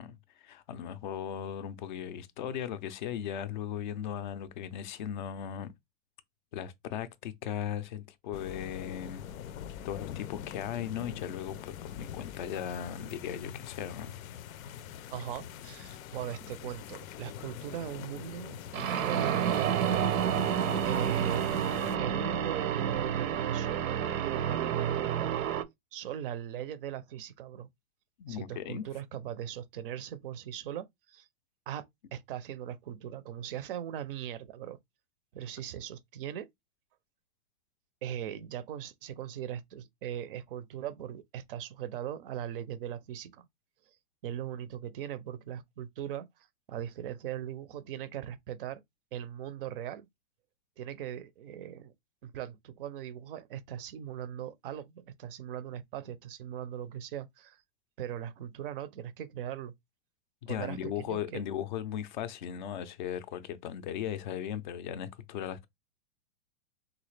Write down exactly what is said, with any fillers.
A lo mejor un poquillo de historia, lo que sea, y ya luego yendo a lo que viene siendo las prácticas, el tipo de todos los tipos que hay, ¿no? Y ya luego, pues por mi cuenta ya diría yo qué hacer, ¿no? Ajá. Bueno, a ver, te cuento. La escultura es un mundo. Son las leyes de la física, bro. Si tu Ok. escultura es capaz de sostenerse por sí sola, ah, está haciendo una escultura. Como si hace una mierda, bro. Pero si se sostiene, eh, ya cons- se considera estu- eh, escultura porque está sujetado a las leyes de la física. Y es lo bonito que tiene, porque la escultura, a diferencia del dibujo, tiene que respetar el mundo real. Tiene que, eh, en plan, tú cuando dibujas estás simulando algo, estás simulando un espacio, estás simulando lo que sea, pero la escultura no, tienes que crearlo. Cuando Ya, en eras dibujo, pequeño, en ¿qué? dibujo es muy fácil, ¿no? Hacer cualquier tontería y sale bien, pero ya en escultura las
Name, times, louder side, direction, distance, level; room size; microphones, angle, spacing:
voice 1, 0.0-5.7 6.5-9.2 9.8-14.1 28.2-28.9 60.4-65.7, left 9 dB, 40° left, 0.4 m, -37 dB
sound 1, 8.3-22.0, left 9 dB, 90° left, 0.6 m, -44 dB
voice 2, 15.1-20.1 20.8-21.6 22.0-25.3 25.9-27.7 28.3-31.3 31.7-31.8 32.1-34.8 35.3-36.5 38.0-43.5 44.2-46.3 46.7-48.8 49.1-50.1 50.8-51.9 52.2-57.6 58.0-59.7 60.5-61.4, right 10 dB, 45° right, 0.5 m, -39 dB
Resonating horn, 18.7-25.6, right 9 dB, 85° right, 0.7 m, -29 dB
3.9 x 2.4 x 3.2 m
supercardioid pair, 155°, 40 cm